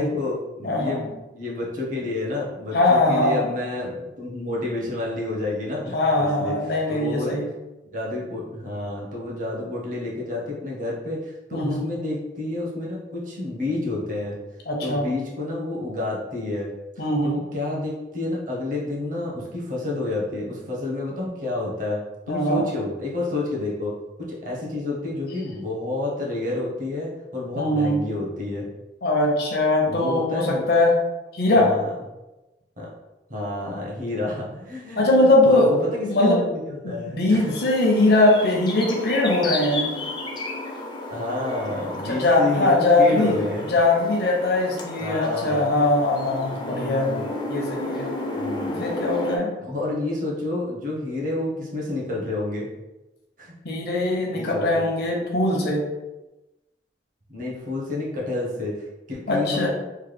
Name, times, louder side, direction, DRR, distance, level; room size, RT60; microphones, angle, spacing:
voice 1, 0.0-6.6 6.9-7.4 7.9-14.4 14.8-16.7 17.2-22.0 22.3-23.9 24.3-28.7 29.9-30.6 31.5-31.9 32.8-32.9 33.3-37.5 41.1-43.6 45.0-45.7 46.5-47.3 47.8-47.9 48.3-48.8 49.6-52.7 53.4-53.5 54.3-54.8 57.3-59.7, left 2 dB, 50° right, -3 dB, 0.9 m, -29 dB
voice 2, 0.6-1.0 2.7-3.5 5.9-7.5 11.5-11.8 14.7-15.0 17.0-17.4 22.3-22.6 27.6-28.0 29.0-30.9 31.3-31.7 35.0-35.7 36.0-36.4 36.8-39.9 42.0-43.4 43.7-47.2 47.5-48.1 48.8-49.5 53.6-55.8 59.3-59.7, left 2 dB, 60° left, -1 dB, 0.7 m, -21 dB
sound 1, 37.4-49.4, left 2 dB, 25° left, 0.4 m, -33 dB
3.3 x 2.1 x 3.3 m, 1.0 s
head